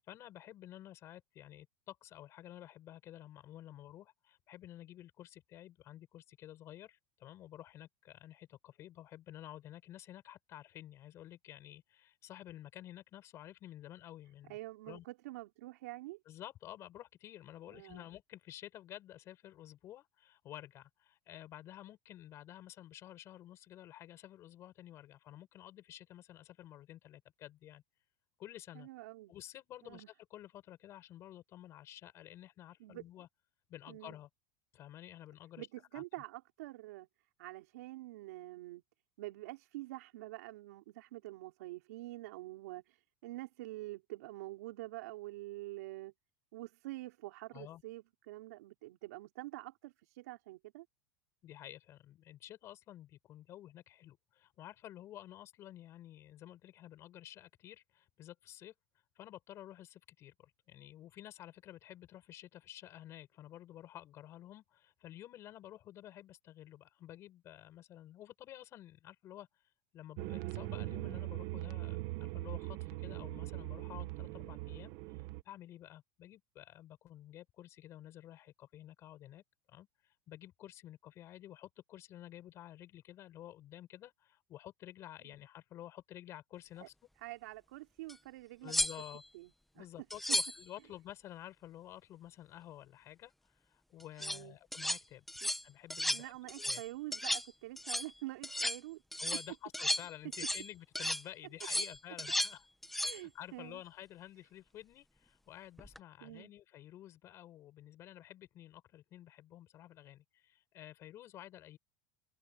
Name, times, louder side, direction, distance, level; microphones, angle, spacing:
voice 1, 0.1-14.6 14.8-15.0 16.3-27.8 28.4-28.9 29.3-30.0 30.3-33.3 33.7-34.3 34.7-35.7 35.9-36.0 47.5-47.8 51.4-58.7 59.1-69.5 69.9-86.9 88.6-89.2 89.7-93.3 93.7-95.2 95.6-96.3 96.6-96.8 99.2-102.7 103.1-111.8, left 13 dB, 30° left, 6.7 m, -52 dB
voice 2, 14.5-16.2 17.7-18.0 28.7-29.3 29.8-30.1 32.8-33.0 33.9-34.2 35.6-37.1 37.4-38.8 39.2-46.1 46.5-50.9 85.2-85.4 86.8-86.9 87.2-88.7 89.3-89.9 90.3-90.4 94.2-94.6 95.4-95.5 96.1-99.0 103.0-103.8 106.2-106.5, right 18 dB, 75° right, 4.7 m, -46 dB
sound 1, 70.2-75.4, right 20 dB, 45° right, 1.3 m, -41 dB
sharpening a knife, 88.1-88.2 88.7-89.3 90.1-90.6 94.0-94.4 94.7-95.0 95.3-95.6 95.9-96.2 96.5-96.9 97.1-97.5 97.8-98.1 98.4-98.8 99.1-100.7 101.0-101.2 101.6-102.6 102.8-103.2 105.8-106.0, left 1 dB, ahead, 1.1 m, -35 dB
supercardioid pair, 160°, 9 cm